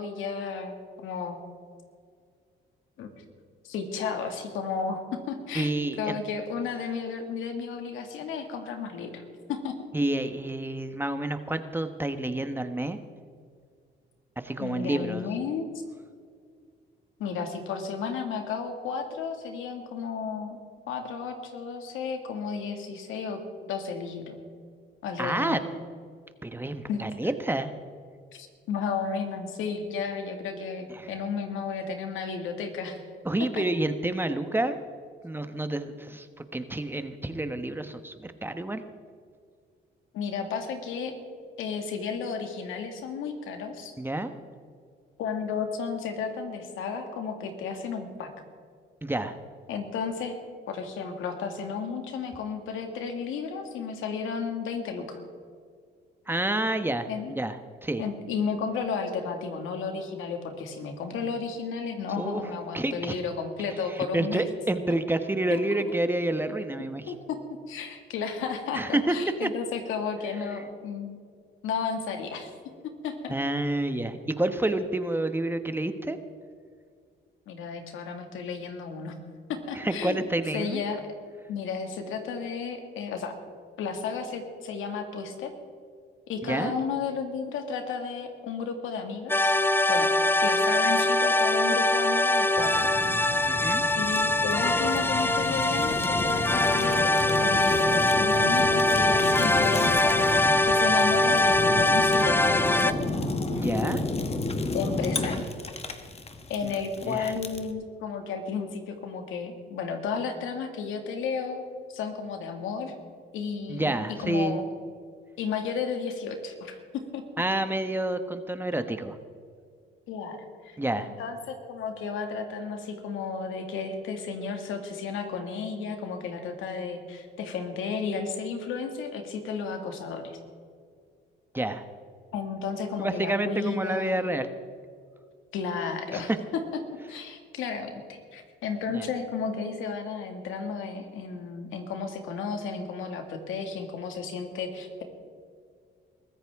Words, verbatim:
y ya como fichado, así como, Y como que una de, mi- de mis obligaciones es comprar más libros. Y, y más o menos cuánto estáis leyendo al mes, así como en Mira, al libros. mes, mira, si por semana me acabo cuatro, serían como cuatro, ocho, doce, como dieciséis o doce libros al día. Ah, pero es caleta. Más o menos, sí, ya yo creo que en un mes más voy a tener una biblioteca. Oye, pero y en tema Luca, no, no te- porque en Chile, en Chile los libros son súper caros igual. Mira, pasa que eh, si bien los originales son muy caros, ¿Ya? cuando son, se tratan de sagas, como que te hacen un pack. Ya. Entonces, por ejemplo, hasta hace no mucho me compré tres libros y me salieron veinte lucas. Ah, ya, En- ya, sí. en- y me compro los alternativos, no los originales, porque si me compro los originales, Uh, no me aguanto ¿qué, el qué? libro completo por un Entre, mes. entre el casino y los libros quedaría ahí en la ruina, me imagino. Claro, entonces como que no, mm, no avanzaría. Ah, ya. ¿Y cuál fue el último libro que leíste? Mira, de hecho ahora me estoy leyendo uno. ¿Cuál estáis Se leyendo? llama, mira, se trata de, eh, o sea, la saga se, se llama Twisted y cada ¿Ya? uno de los libros trata de un grupo de amigas. Bueno, la saga en sí trata de un grupo de amigas de cuatro Ujú. y el último que me estoy leyendo se trata de eh, una amiga que es influencer que se enamora de un psicólogo ¿Ya? empresario, en el Ya. cual como que al principio como que, bueno, todas las tramas que yo te leo son como de amor y, Ya, y sí. como, y mayores de dieciocho. Ah, medio con tono erótico. Claro. Ya. Entonces como que va tratando así como de que este señor se obsesiona con ella, como que la trata de defender y al ser influencer existen los acosadores. Ya. Entonces como que la Básicamente como la vida cuida, real. claro. Claramente. Ya. Entonces, como que ahí se van adentrando en, en, en cómo se conocen, en cómo la protegen, cómo se siente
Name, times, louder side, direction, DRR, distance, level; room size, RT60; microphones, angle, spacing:
voice 1, 0.0-1.4 3.0-3.1 3.6-5.7 6.0-9.2 9.5-9.8 14.6-15.7 17.2-20.6 20.9-23.4 23.7-24.4 25.0-25.6 26.9-27.0 28.3-33.0 33.6-33.7 40.1-41.1 41.6-43.9 45.2-48.3 49.7-50.3 50.7-55.2 57.1-57.3 58.0-64.5 65.5-65.6 67.1-67.4 67.7-71.2 71.6-72.5 72.8-73.3 77.5-79.2 79.5-80.2 80.5-81.0 81.5-83.3 83.8-85.5 86.3-89.5 89.9-90.1 90.4-92.9 94.0-97.1 97.4-103.0 104.7-105.5 106.5-111.6 111.9-112.9 113.3-114.0 114.2-114.7 115.4-116.8 117.1-117.2 120.1-130.4 132.3-134.3 135.5-136.3 137.1-145.0, left 5 dB, 90° left, 5 dB, 2.0 m, -33 dB
voice 2, 5.5-6.2 9.9-13.0 14.4-15.3 25.2-25.6 26.4-27.7 30.9-31.1 33.2-34.7 35.2-38.8 44.0-44.3 49.0-49.3 56.3-57.6 57.8-58.0 62.2-62.4 62.7-63.2 63.9-67.1 68.7-69.5 70.6-70.7 73.3-76.2 79.7-80.8 86.4-86.7 93.5-93.8 103.5-104.0 106.6-106.7 107.0-107.3 113.7-114.6 117.4-119.2 120.8-121.1 131.5-131.8 133.0-134.5 136.1-136.4 138.9-139.1, right 1 dB, 10° right, 8 dB, 1.0 m, -29 dB
sound 1, 89.3-102.9, left 2 dB, 10° left, 0.7 m, -23 dB
Fire, 92.6-107.7, left 2 dB, 30° left, 1.4 m, -32 dB
22.5 x 14.5 x 3.6 m, 2.1 s
cardioid pair, 90°, 20 cm